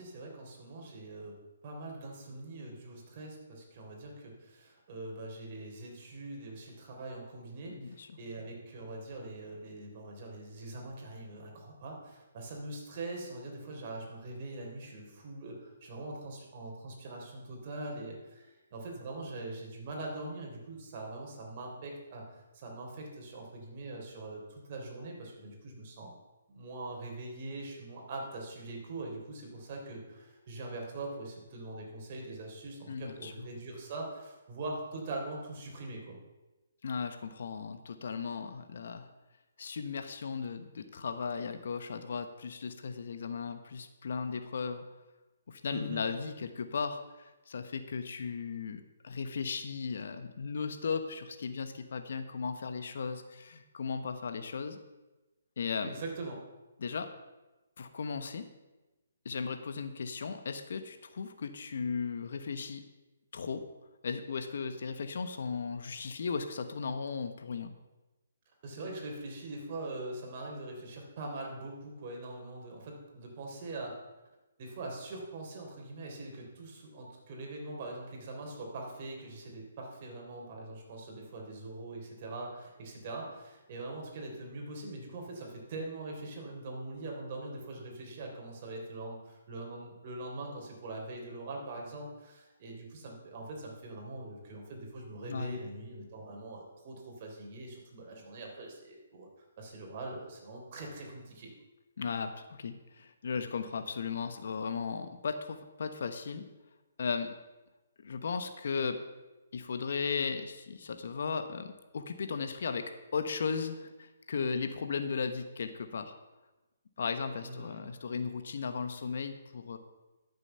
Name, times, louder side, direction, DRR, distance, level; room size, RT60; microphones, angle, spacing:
voice 1, 0.0-1.4 1.6-26.1 26.5-36.2 45.7-46.0 55.8-56.4 68.6-73.9 74.6-99.3 99.6-101.5 117.4-117.9, right 2 dB, 40° right, 0 dB, 3.5 m, -42 dB
voice 2, 7.7-8.1 32.9-33.5 36.8-39.1 39.6-44.8 45.5-54.8 55.6-55.9 56.8-57.1 57.8-58.4 59.2-62.8 63.3-63.6 64.0-67.7 95.3-95.6 102.0-106.5 107.0-107.3 108.0-109.0 109.5-116.1 117.0-119.8, left 5 dB, 65° left, 9 dB, 1.1 m, -36 dB
13.5 x 6.9 x 5.7 m, 1.1 s
hypercardioid pair, 150°, 0 cm